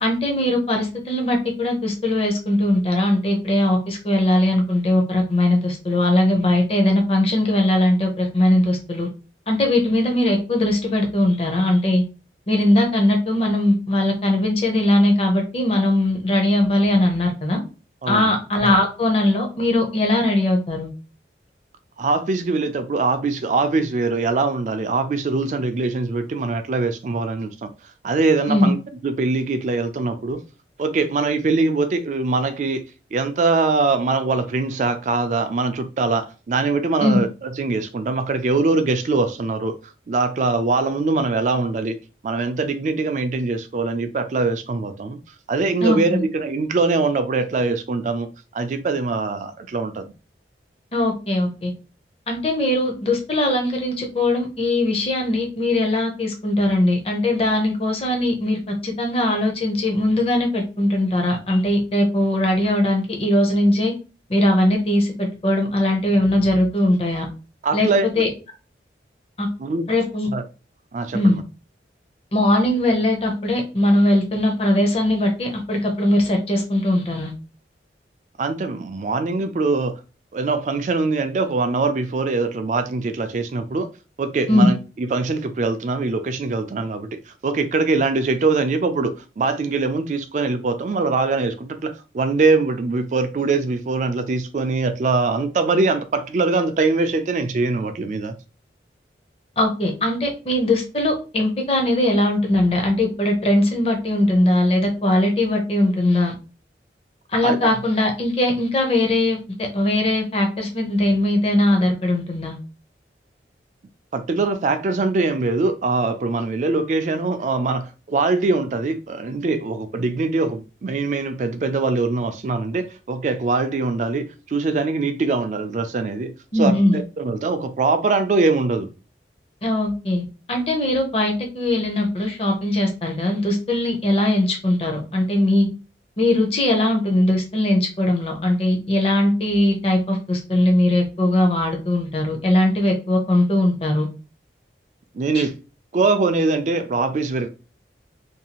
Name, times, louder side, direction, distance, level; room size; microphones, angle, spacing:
voice 1, 0.0-9.1 9.5-12.0 12.5-17.6 18.1-20.9 28.5-28.7 37.0-37.2 45.8-46.2 50.9-51.7 52.3-63.9 64.3-67.3 67.7-68.3 69.4-69.5 69.9-70.3 71.1-71.4 72.3-77.3 84.5-84.7 99.6-106.3 107.3-112.6 126.5-127.0 129.6-130.2 130.5-135.7 136.2-144.1 145.3-145.4, left 1 dB, 35° left, 0.6 m, -20 dB
voice 2, 18.0-18.3 22.0-27.7 28.0-28.8 29.0-30.4 30.8-32.8 33.1-39.8 40.1-42.0 42.2-45.2 45.5-48.3 48.5-50.1 67.6-68.2 69.6-69.9 70.3-70.4 70.9-71.4 78.4-80.0 80.3-83.9 84.2-98.3 107.4-107.6 114.1-128.9 145.1-145.5 145.9-147.5, right 3 dB, 45° right, 0.3 m, -22 dB
2.6 x 2.3 x 2.8 m
head